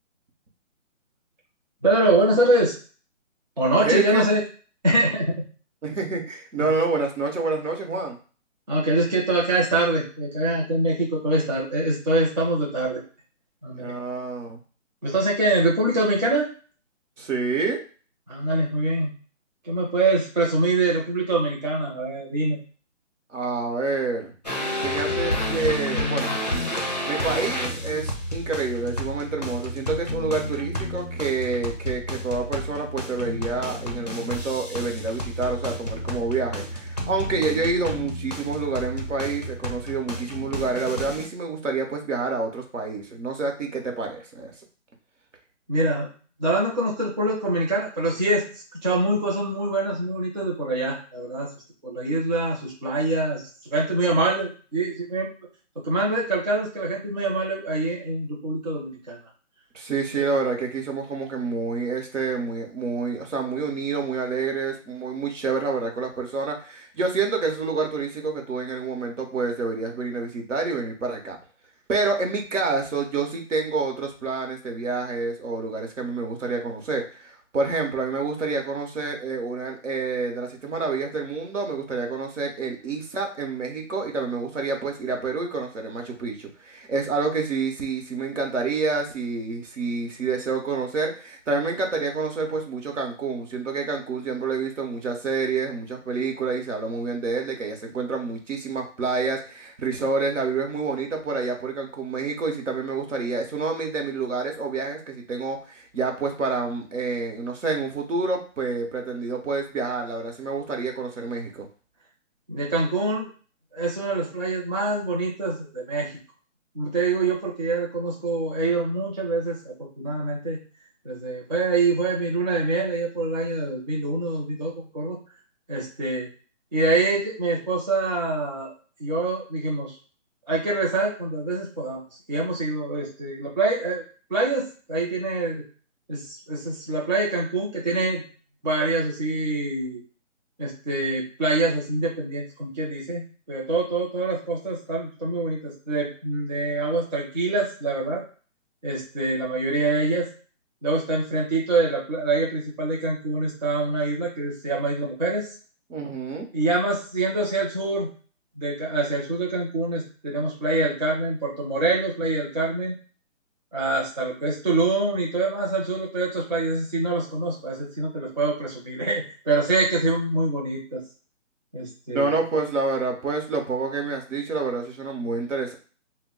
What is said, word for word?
Pero buenas tardes. O noches, yo no sé. no, no, buenas noches, buenas noches, Juan. Aunque es que todo acá es tarde. Acá en México todo es tarde. Todavía estamos de tarde. Ah. ¿Estás aquí en República Dominicana? Sí. Ándale, muy bien. ¿Qué me puedes presumir de República Dominicana? A ver, dime. A ver. Fíjate que, bueno, mi país es increíble, es sumamente hermoso. Siento que es un lugar turístico que, que, que toda persona pues debería en algún momento venir a visitar, o sea, tomar como viaje. Aunque yo, yo he ido a muchísimos lugares en mi país, he conocido muchísimos lugares, la verdad a mí sí me gustaría pues viajar a otros países. No sé a ti qué te parece eso. Mira, la verdad no conozco el pueblo dominicano, pero sí he escuchado muy cosas muy buenas, muy bonitas de por allá, la verdad, por la isla, sus playas, su gente muy amable. Sí, sí, lo que más me ha recalcado es que la gente es muy amable ahí en República Dominicana. Sí, sí, la verdad que aquí somos como que muy, este, muy, muy, o sea, muy unidos, muy alegres, muy, muy chéveres, la verdad, con las personas. Yo siento que es un lugar turístico que tú en algún momento pues deberías venir a visitar y venir para acá. Pero en mi caso, yo sí tengo otros planes de viajes o lugares que a mí me gustaría conocer. Por ejemplo, a mí me gustaría conocer eh, una eh, de las siete maravillas del mundo, me gustaría conocer el ISA en México y también me gustaría pues ir a Perú y conocer el Machu Picchu. Es algo que sí, sí, sí me encantaría, sí, sí, sí deseo conocer. También me encantaría conocer pues mucho Cancún. Siento que Cancún siempre lo he visto en muchas series, en muchas películas y se habla muy bien de él, de que allá se encuentran muchísimas playas, resorts, la vibra es muy bonita por allá por Cancún, México y sí también me gustaría. Es uno de mis, de mis lugares o viajes que sí tengo ya pues para, eh, no sé, en un futuro pues pretendido pues viajar. La verdad sí me gustaría conocer México. De Cancún es una de las playas más bonitas de México. Te digo yo porque ya conozco, he ido muchas veces, afortunadamente, desde, fue ahí, fue mi luna de miel, allá por el año de dos mil uno, dos mil dos, no recuerdo, este, y de ahí mi esposa y yo dijimos, hay que regresar cuantas veces podamos, y hemos ido, este, la playa, eh, playas, ahí tiene, es, es, es la playa de Cancún, que tiene varias así, Este, playas así independientes, como quien dice, pero todo, todo, todas las costas están, están muy bonitas, de, de aguas tranquilas, la verdad, este, la mayoría de ellas. Luego está enfrentito de la playa principal de Cancún, está una isla que se llama Isla Mujeres, uh-huh. Y ya más yendo hacia el sur, de, hacia el sur de Cancún, es, tenemos Playa del Carmen, Puerto Morelos, Playa del Carmen, hasta lo que es Tulum y todo más al sur de otras playas, esas sí no las conozco, esas sí no te las puedo presumir, ¿eh? Pero sé que son muy bonitas. Este... No, no, pues la verdad, pues lo poco que me has dicho, la verdad sí suena muy interesante.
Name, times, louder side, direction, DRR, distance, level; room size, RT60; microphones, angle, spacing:
voice 1, 1.8-2.7 3.6-4.4 4.8-5.4 8.7-13.0 13.6-13.9 15.0-16.5 18.3-19.1 19.6-22.6 45.7-46.1 46.4-51.5 51.8-53.4 53.7-55.3 55.8-59.2 112.5-113.3 113.7-116.1 116.7-120.6 121.0-125.2 125.7-126.3 126.7-128.7 129.0-129.9 130.5-132.0 132.3-134.0 134.3-135.6 136.1-138.2 138.6-140.0 140.6-148.2 148.8-150.3 150.8-155.5 156.5-158.1 158.6-162.9 163.7-171.0 171.7-172.4, right 2 dB, 35° right, -4 dB, 0.6 m, -25 dB
voice 2, 3.8-4.2 5.8-8.2 13.8-14.6 17.2-17.8 23.3-24.3 24.8-26.4 27.1-44.5 59.7-71.4 71.9-111.7 155.9-156.5 172.1-175.8, right 4 dB, 75° right, 2 dB, 0.9 m, -28 dB
sound 1, 24.4-41.2, left 1 dB, 35° left, 0.4 m, -30 dB
2.2 x 2.1 x 3.6 m, 0.38 s
hypercardioid pair, 175°, 38 cm